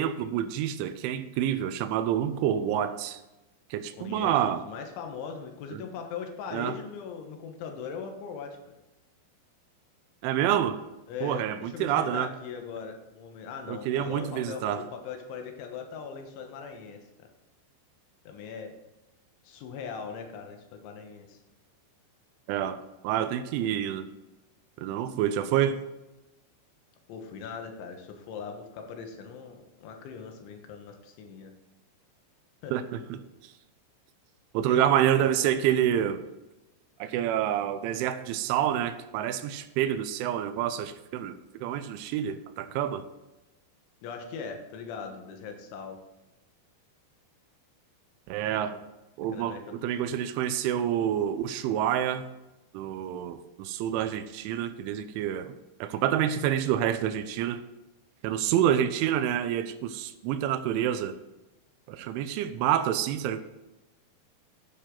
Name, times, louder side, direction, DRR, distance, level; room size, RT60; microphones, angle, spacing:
voice 1, 0.0-3.2 3.7-4.6 5.7-5.8 6.5-6.7 10.2-10.8 11.2-12.3 13.7-14.8 22.5-24.1 24.8-25.8 32.7-33.2 33.4-33.5 34.5-36.2 37.0-43.0 48.3-48.7 49.2-52.3 52.7-55.5 55.8-57.6 58.2-61.1 61.9-63.4, right 10 dB, 85° right, 12 dB, 3.1 m, -28 dB
voice 2, 4.0-8.7 11.1-17.3 18.3-18.7 19.4-21.4 27.1-31.5 32.6-32.7 34.7-35.6 44.0-46.0 48.7-48.8 49.3-50.2, left 6 dB, 75° left, 4 dB, 3.6 m, -40 dB
11.5 x 10.0 x 3.9 m, 1.0 s
omnidirectional pair, 5.6 m